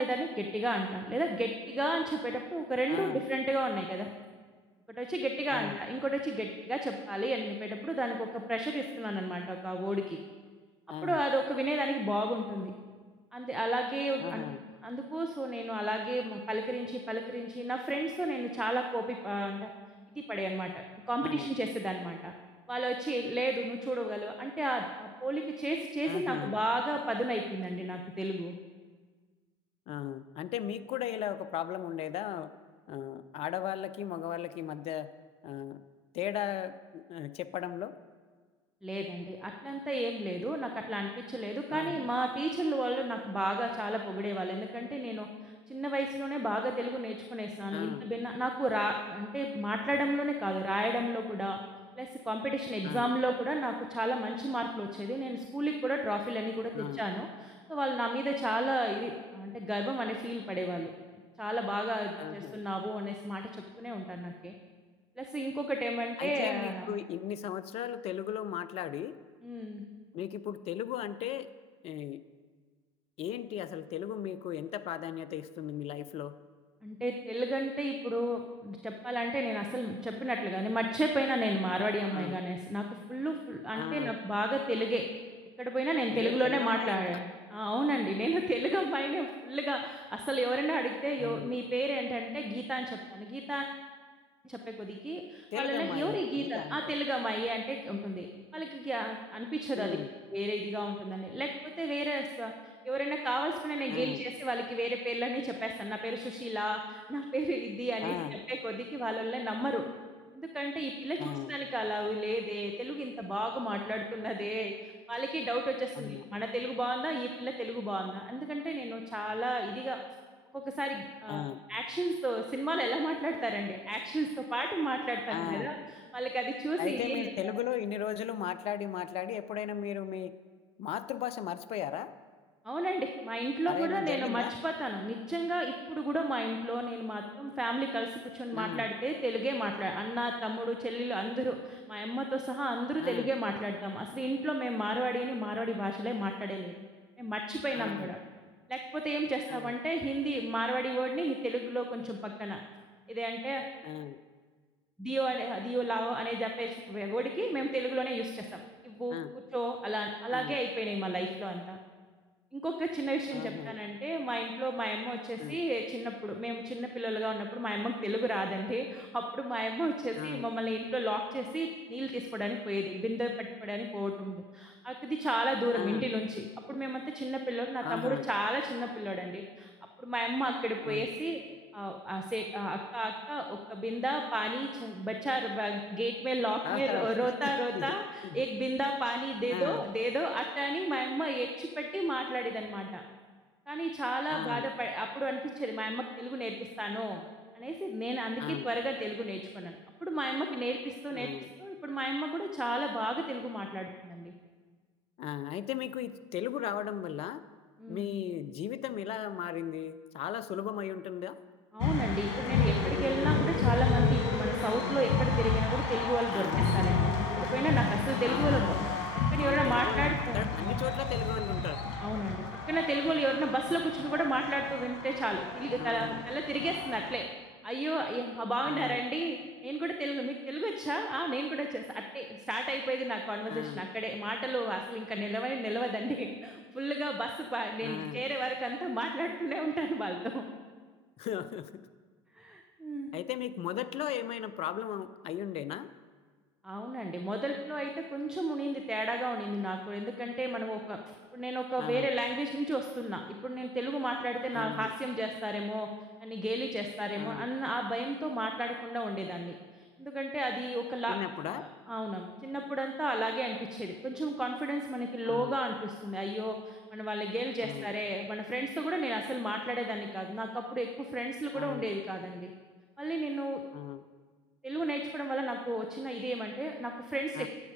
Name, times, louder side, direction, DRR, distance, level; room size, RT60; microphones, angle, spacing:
voice 1, 0.0-4.1 4.9-10.2 11.0-12.7 13.3-14.5 14.8-19.7 20.1-22.3 22.7-28.6 38.8-51.6 52.0-60.9 61.4-64.5 65.2-67.0 69.4-69.8 76.8-85.1 85.6-93.7 94.4-98.3 98.5-100.0 100.3-102.5 102.8-109.9 110.3-120.0 120.5-127.6 132.6-146.7 147.2-148.2 148.7-152.6 153.1-153.6 155.0-159.2 159.5-161.8 162.5-179.7 180.0-181.4 181.7-193.0 193.7-197.2 197.5-201.3 201.6-204.3 207.8-208.2 211.7-219.0 219.3-220.8 222.0-227.3 227.6-240.4 242.4-243.1 246.6-255.9 256.2-261.2 261.5-272.5 273.0-273.6 274.6-277.5, right 1 dB, 5° right, 3 dB, 0.9 m, -33 dB
voice 2, 2.9-3.2 5.5-5.8 10.9-11.2 14.2-14.6 21.2-21.5 26.0-26.6 29.9-32.5 32.9-35.1 35.4-35.8 36.1-37.9 41.7-42.1 47.7-48.1 52.8-53.1 56.7-57.1 62.2-62.6 66.2-69.2 70.1-71.5 71.8-72.2 73.2-76.3 82.1-82.4 83.7-84.2 86.1-87.2 91.2-91.6 95.5-97.0 99.7-100.1 103.9-104.2 108.0-108.4 111.2-111.5 116.0-116.3 121.3-121.6 125.3-125.7 126.8-130.3 130.8-132.1 133.6-134.5 138.5-138.9 143.0-143.3 147.7-148.1 149.5-149.7 153.8-154.2 159.1-159.3 160.3-160.6 163.3-163.8 165.4-165.6 170.1-170.4 175.7-176.1 177.8-178.3 180.8-181.1 186.6-187.1 187.4-188.0 188.2-188.4 189.5-189.9 194.3-194.7 198.4-198.7 201.1-201.5 205.2-207.4 207.9-211.4 216.3-216.7 218.2-218.9 219.4-221.8 225.8-226.2 228.6-229.0 233.5-233.8 237.8-238.2 241.2-241.8 243.1-245.9 251.8-252.1 254.5-254.9 257.2-257.5 261.1-261.7 265.2-265.6 267.6-267.9 271.5-271.9 273.7-274.0 277.3-277.5, left 11 dB, 45° left, 14 dB, 0.5 m, -37 dB
sound 1, 211.8-227.1, left 4 dB, 65° left, 2.0 m, -31 dB
10.5 x 7.8 x 5.2 m, 1.5 s
figure-of-eight pair, 70°, 15 cm